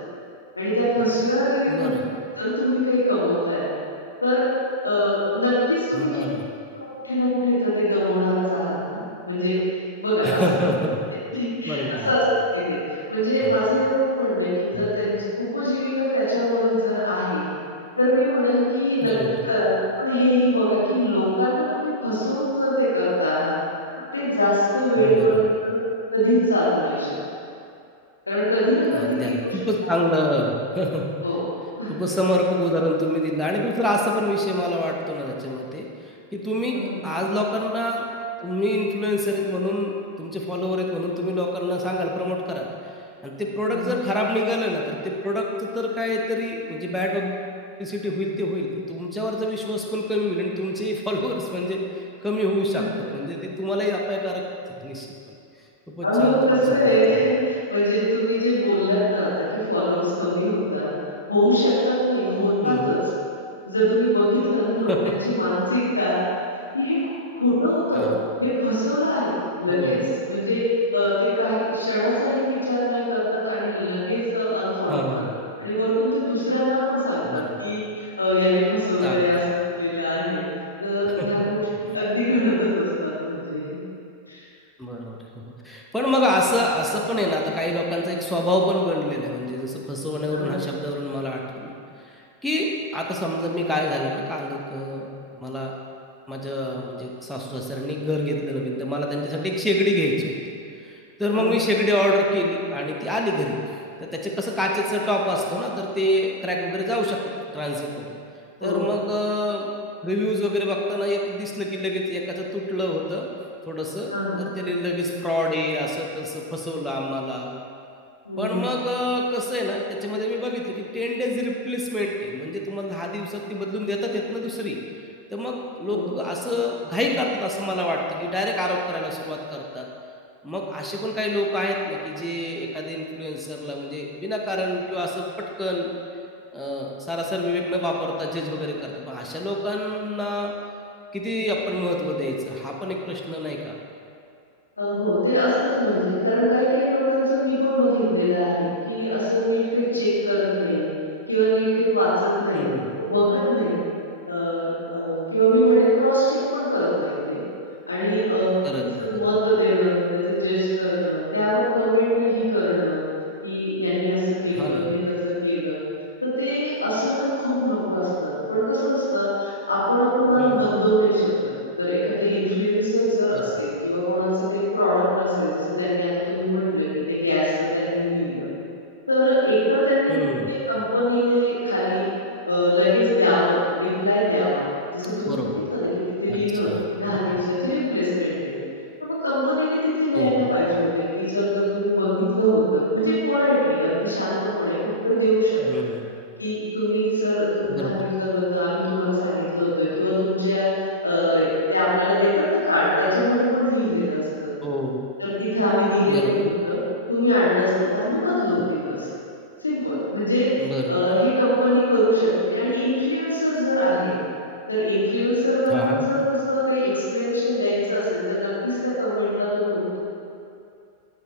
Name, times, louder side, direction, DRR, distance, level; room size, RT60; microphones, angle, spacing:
voice 1, 0.6-1.9 2.4-3.7 4.2-4.5 4.8-6.2 6.7-9.0 9.3-9.6 10.0-10.7 11.3-12.2 12.5-17.5 18.0-19.1 19.4-19.7 20.0-23.6 24.1-25.8 26.1-27.2 28.3-29.6 31.2-31.4 31.8-31.9 36.7-36.9 43.7-43.8 52.7-53.1 56.0-60.9 61.3-63.0 63.6-66.2 66.7-67.0 67.4-68.1 68.4-69.3 69.6-70.6 70.9-75.3 75.6-79.4 79.8-80.4 80.8-83.8 84.3-84.4 90.3-90.6 101.3-101.5 108.6-108.9 114.1-114.5 115.1-115.2 118.3-118.7 125.9-126.0 144.8-150.9 151.3-152.7 152.9-153.8 154.3-157.4 157.9-158.5 158.8-163.0 163.4-165.8 166.2-178.5 179.1-180.2 180.4-182.1 182.5-184.7 184.9-185.3 185.7-188.6 189.0-195.6 196.4-200.7 201.0-204.5 205.2-206.8 207.1-209.1 209.6-210.5 210.9-214.1 214.7-220.0, equal, 80° left, -5 dB, 1.9 m, -22 dB
voice 2, 1.7-2.0 5.9-6.4 10.2-11.0 11.7-12.1 13.4-13.5 14.7-14.9 19.0-19.4 25.0-25.4 28.9-31.1 31.9-38.0 38.4-47.4 47.8-52.8 53.1-54.4 54.7-55.3 55.9-56.8 62.6-62.9 64.9-65.1 67.9-68.1 69.7-70.0 74.9-75.3 77.2-77.6 79.0-79.3 81.1-81.3 84.8-91.7 92.0-95.1 95.4-95.7 96.3-100.4 100.8-107.2 107.5-108.2 108.6-109.7 110.0-113.3 113.7-117.6 118.4-124.8 125.3-129.9 130.4-135.9 136.5-140.5 141.1-143.8 152.5-152.9 158.6-159.3 164.6-164.9 170.4-170.6 180.1-180.5 185.3-185.5 186.3-186.8 190.1-190.4 195.7-196.0 197.7-198.1 204.6-205.0 206.1-206.3 210.6-210.9 215.7-216.1, left 1 dB, ahead, -3 dB, 1.0 m, -26 dB
14.0 x 4.8 x 3.1 m, 2.5 s
figure-of-eight pair, 90°, 0 cm